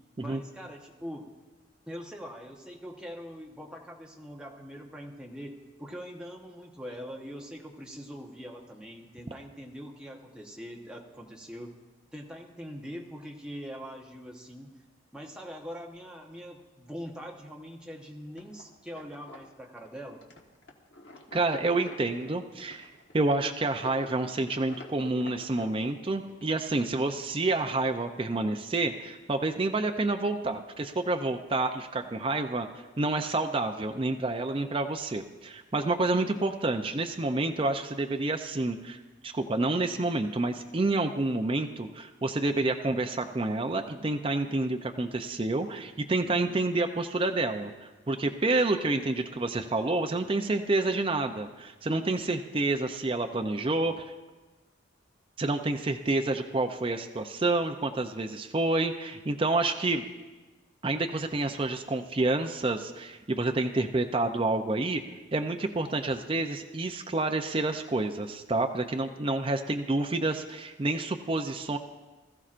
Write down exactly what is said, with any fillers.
Uhum. Mas, cara, tipo, eu sei lá, eu sei que eu quero botar a cabeça no lugar primeiro para entender, porque eu ainda amo muito ela e eu sei que eu preciso ouvir ela também, tentar entender o que acontecer, aconteceu, tentar entender por que, que ela agiu assim. Mas, sabe, agora a minha, minha vontade realmente é de nem sequer olhar mais pra cara dela. Cara, eu entendo. Eu acho que a raiva é um sentimento comum nesse momento. E assim, se você a raiva permanecer, talvez nem valha a pena voltar. Porque se for pra voltar e ficar com raiva, não é saudável, nem pra ela, nem pra você. Mas uma coisa muito importante, nesse momento eu acho que você deveria sim, desculpa, não nesse momento, mas em algum momento você deveria conversar com ela e tentar entender o que aconteceu e tentar entender a postura dela. Porque pelo que eu entendi do que você falou, você não tem certeza de nada. Você não tem certeza se ela planejou, você não tem certeza de qual foi a situação, de quantas vezes foi. Então, acho que, ainda que você tenha as suas desconfianças e você tenha interpretado algo aí, é muito importante, às vezes, esclarecer as coisas, tá? Para que não, não restem dúvidas nem suposições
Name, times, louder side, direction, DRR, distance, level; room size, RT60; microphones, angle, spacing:
voice 1, 0.2-1.3 1.9-11.7 12.1-14.7 15.1-20.2, equal, 5° right, 0 dB, 1.0 m, -43 dB
sound 1, 18.3-26.9, left 1 dB, 60° left, 1.3 m, -48 dB
voice 2, 21.3-32.7 33.0-54.1 55.4-60.0 60.8-71.8, right 2 dB, 25° right, 5 dB, 0.4 m, -29 dB
20.0 x 14.0 x 2.5 m, 1.2 s
head